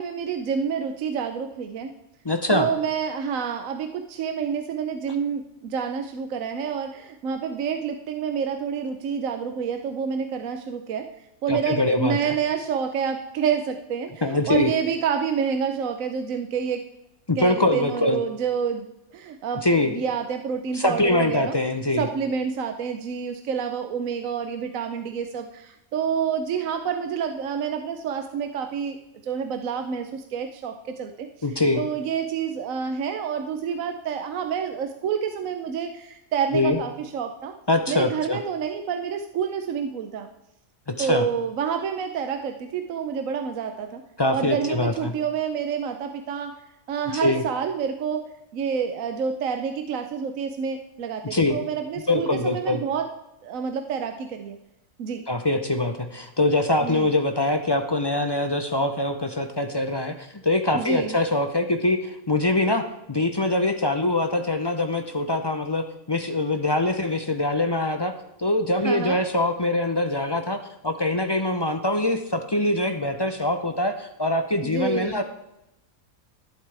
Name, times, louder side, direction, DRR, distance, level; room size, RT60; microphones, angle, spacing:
voice 1, 0.0-1.9 2.5-11.1 11.4-16.9 17.4-21.6 21.9-29.0 29.2-31.5 31.8-37.6 37.9-40.3 41.0-44.0 44.3-46.5 46.9-48.2 48.5-53.1 53.4-54.6 55.0-55.2 56.8-57.1 60.7-61.2 68.8-69.2 74.6-75.2, right 7 dB, 70° right, 6 dB, 1.1 m, -28 dB
voice 2, 2.2-2.7 11.5-12.4 14.2-14.7 17.3-18.2 19.6-19.9 20.7-22.1 31.4-31.8 36.5-36.8 37.7-38.4 40.9-41.2 44.2-45.1 47.1-47.4 51.2-51.6 52.1-52.8 55.3-68.1 68.4-75.2, left 2 dB, 30° left, 7 dB, 0.4 m, -23 dB
11.5 x 11.5 x 3.4 m, 0.89 s
omnidirectional pair, 1.5 m